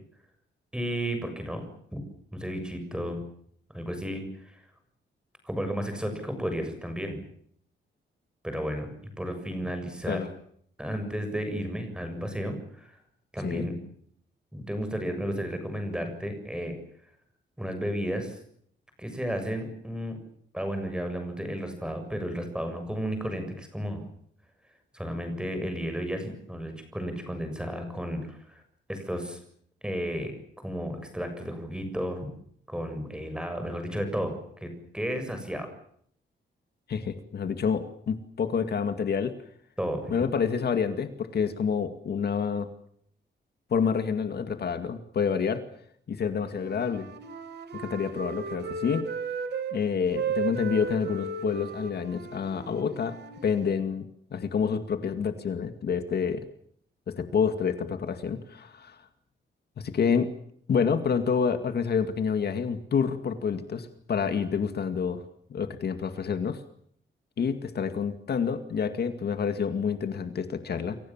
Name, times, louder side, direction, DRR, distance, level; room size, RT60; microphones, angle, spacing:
voice 1, 0.7-1.6 1.9-2.0 2.3-3.2 3.7-4.6 5.4-7.2 8.4-8.9 9.2-10.2 10.8-12.9 13.3-13.7 14.5-16.7 17.6-18.4 19.0-20.2 20.5-24.0 24.9-28.6 28.9-29.4 29.8-30.3 30.6-32.3 32.7-35.7 39.8-40.2, equal, 5° right, 7 dB, 7.2 m, -33 dB
voice 2, 36.9-39.3 40.1-42.7 43.7-45.6 46.1-47.1 47.7-49.1 49.7-56.5 57.1-59.1 59.8-60.3 60.7-65.2 65.5-66.6 67.4-71.0, left 6 dB, 55° left, 8 dB, 2.3 m, -28 dB
Wind instrument woodwind instrument, 46.5-49.8 50.1-53.8, right 5 dB, 60° right, 4.3 m, -35 dB
29.5 x 23.5 x 7.4 m, 0.67 s
wide cardioid pair, 170°, 20 cm